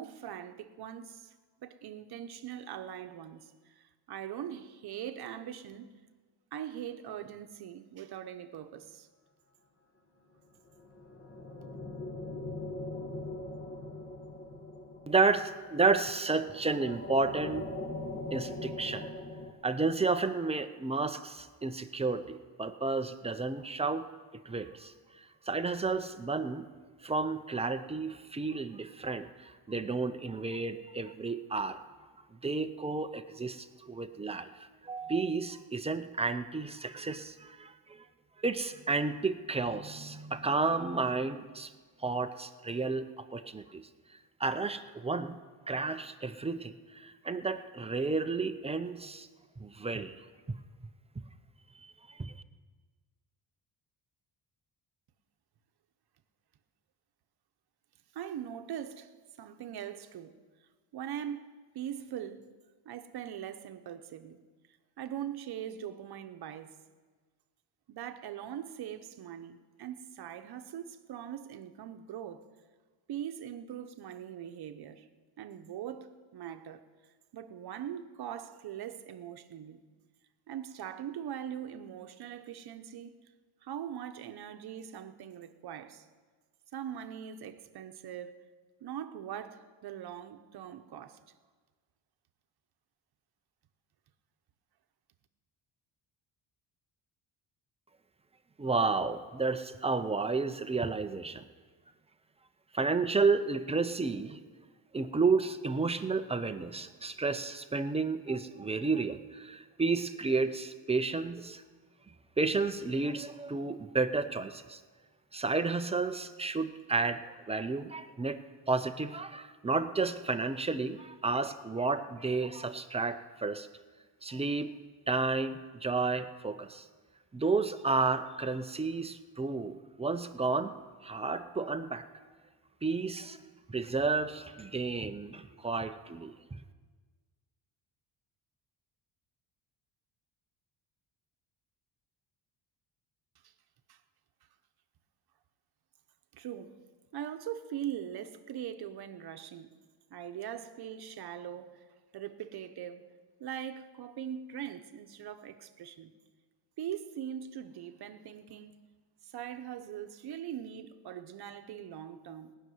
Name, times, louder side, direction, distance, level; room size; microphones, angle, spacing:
voice 1, 0.0-1.3 1.6-6.0 6.5-9.1 58.1-60.3 60.9-62.5 62.8-64.4 65.0-66.7 67.9-72.5 73.1-75.1 75.4-76.8 77.3-79.8 80.5-83.2 83.6-86.1 86.7-88.4 88.8-91.2 143.4-143.5 143.9-144.0 146.3-146.8 147.1-149.7 150.1-151.8 152.1-153.1 153.4-156.1 156.8-158.8 159.2-162.6, right 10 dB, 55° right, 0.9 m, -41 dB
sound 1, 10.6-19.5, left 2 dB, 25° left, 1.3 m, -41 dB
voice 2, 15.1-17.7 18.3-19.1 19.6-24.0 24.5-26.7 27.0-31.8 32.4-38.0 38.4-41.7 42.0-43.9 44.4-45.4 45.7-49.3 49.6-50.6 51.2-51.3 52.1-52.3 98.6-101.5 102.7-104.4 104.9-111.6 112.4-114.8 115.3-117.2 117.5-118.4 118.7-123.7 124.2-124.7 125.1-126.8 127.3-130.7 131.0-132.0 132.8-133.4 133.7-136.4, right 4 dB, 15° right, 0.4 m, -32 dB
19.0 x 6.7 x 9.3 m
cardioid pair, 170°, 46 cm